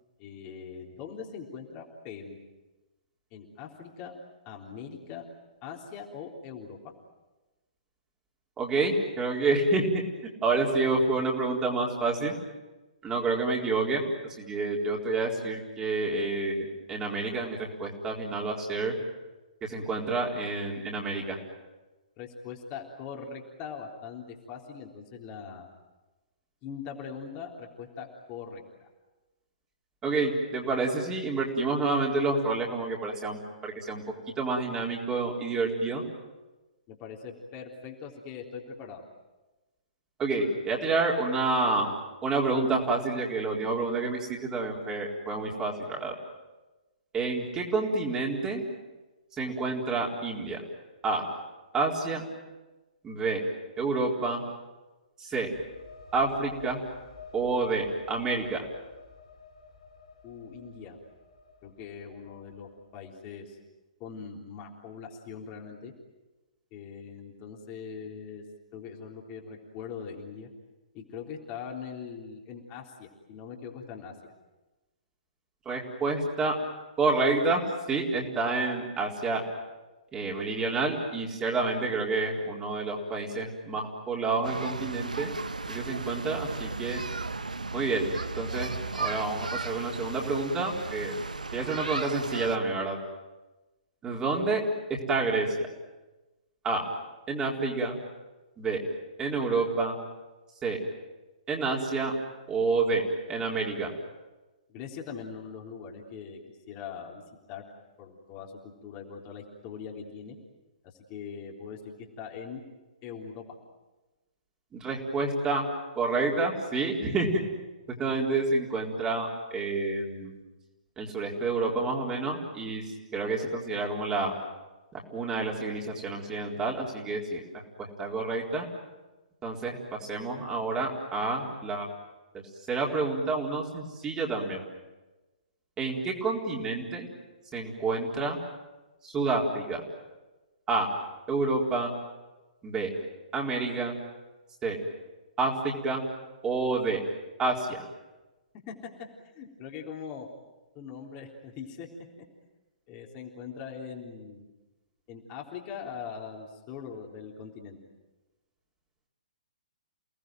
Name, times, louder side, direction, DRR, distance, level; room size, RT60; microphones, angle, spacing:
voice 1, 0.2-2.4 3.3-4.2 4.5-5.3 5.6-6.9 22.2-25.7 26.6-28.9 36.9-39.0 60.2-61.0 61.6-63.6 64.0-65.9 66.7-68.4 68.7-70.5 70.9-74.3 104.7-106.4 106.7-107.2 107.5-107.6 108.0-110.4 110.8-112.6 113.0-113.4 148.7-148.9 149.3-150.3 150.7-151.9 152.9-154.5 155.1-157.8, left 6 dB, 30° left, 0 dB, 3.7 m, -41 dB
voice 2, 8.6-10.0 10.4-12.3 13.0-14.0 14.4-18.9 19.6-21.4 30.0-34.0 34.4-36.0 40.2-41.9 42.2-46.1 47.1-48.6 49.4-50.6 51.0-51.2 51.7-52.2 53.0-53.4 53.8-54.4 55.2-55.5 56.1-56.8 57.3-58.7 75.7-76.6 77.0-79.4 80.1-85.3 85.6-87.0 87.7-88.1 88.4-91.1 91.5-93.0 94.0-94.6 94.9-95.7 96.6-96.9 97.3-98.0 98.6-98.8 99.2-100.0 100.6-100.8 101.5-102.1 102.5-104.0 114.7-115.6 115.9-117.4 118.0-120.4 121.0-122.8 123.1-124.3 125.1-128.7 129.4-131.9 132.3-132.4 132.7-134.7 135.8-137.1 137.5-138.4 139.0-139.8 140.7-140.9 141.3-141.9 142.6-142.9 143.3-143.9 144.6-144.8 145.4-146.0 146.4-147.0 147.4-147.9, right 3 dB, 15° right, -1 dB, 4.3 m, -29 dB
sound 1, 55.4-63.0, left 5 dB, 45° left, 5.3 m, -51 dB
sound 2, 84.4-92.6, right 3 dB, 75° right, 1.1 m, -35 dB
29.5 x 19.0 x 9.2 m, 1.1 s
figure-of-eight pair, 120°, 4 cm